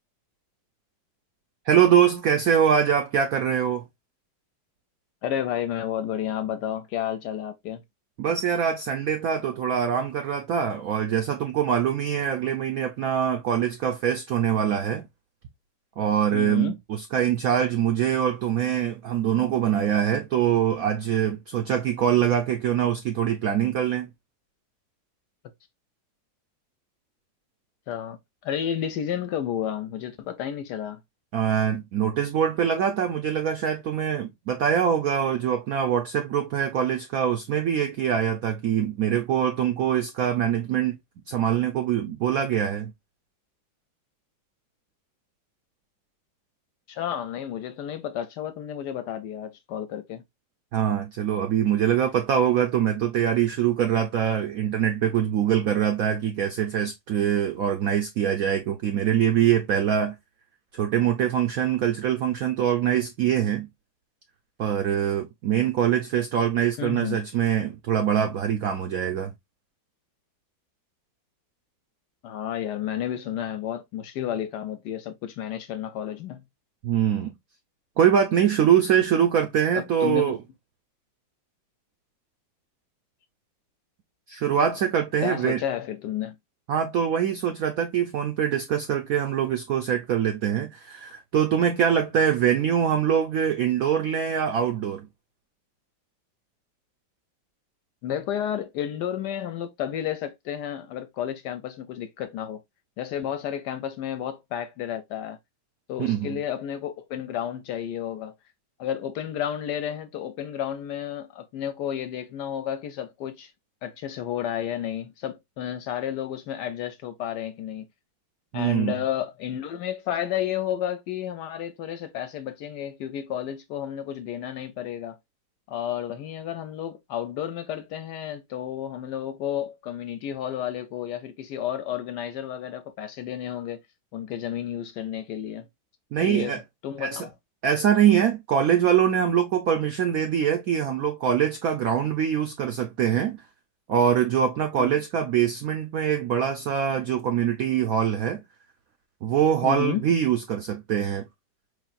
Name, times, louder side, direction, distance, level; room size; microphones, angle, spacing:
voice 1, 1.7-3.8 8.2-15.1 16.0-24.1 31.3-41.0 41.3-42.9 50.7-60.1 60.7-63.7 64.6-69.3 76.8-77.3 78.0-80.4 84.3-85.6 86.7-95.1 106.0-106.4 118.5-118.9 136.1-136.6 137.0-137.3 137.6-143.4 143.9-148.4 149.2-151.2, right 9 dB, 80° right, 0.7 m, -23 dB
voice 2, 5.2-7.8 16.3-16.8 27.9-31.0 46.9-50.2 66.8-67.2 72.2-76.4 79.7-80.3 85.2-86.3 98.0-102.6 103.0-105.4 105.9-108.3 108.8-113.5 113.8-117.9 118.5-125.2 125.7-133.8 134.1-135.6 136.2-136.5 136.8-137.3 144.8-144.9 149.6-150.0, left 10 dB, 75° left, 1.0 m, -31 dB
4.7 x 3.1 x 2.4 m
omnidirectional pair, 2.1 m